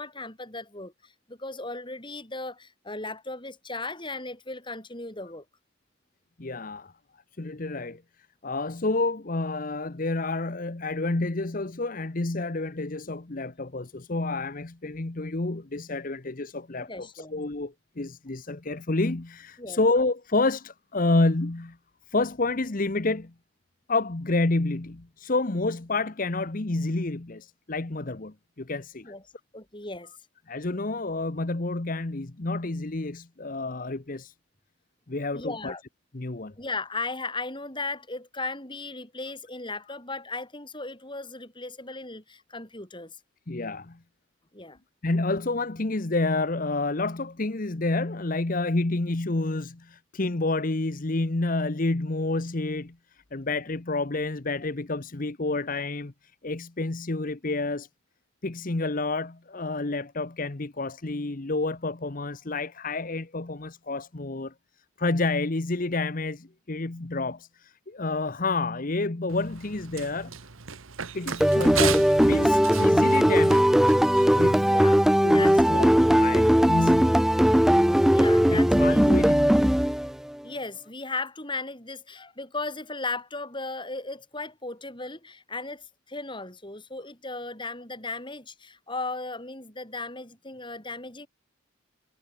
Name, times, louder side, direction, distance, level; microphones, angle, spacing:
voice 1, 0.0-5.4 16.9-17.3 19.6-19.8 29.0-29.2 29.5-30.1 35.3-35.8 36.6-43.2 44.5-44.8 74.6-75.0 75.3-75.9 78.1-79.3 80.4-91.3, left 3 dB, 25° left, 7.4 m, -36 dB
voice 2, 6.4-6.9 7.4-8.0 8.4-21.8 22.1-23.3 23.9-29.1 30.5-34.3 35.1-35.7 36.1-36.5 43.5-44.0 45.0-57.9 58.4-64.5 65.0-70.4 71.1-73.7 74.4-74.7 75.2-75.9 76.2-77.3 78.4-79.6, left 2 dB, 40° left, 1.0 m, -29 dB
Run, 69.3-74.4, right 8 dB, 75° right, 1.4 m, -36 dB
sound 1, 71.4-80.3, equal, ahead, 0.3 m, -19 dB
head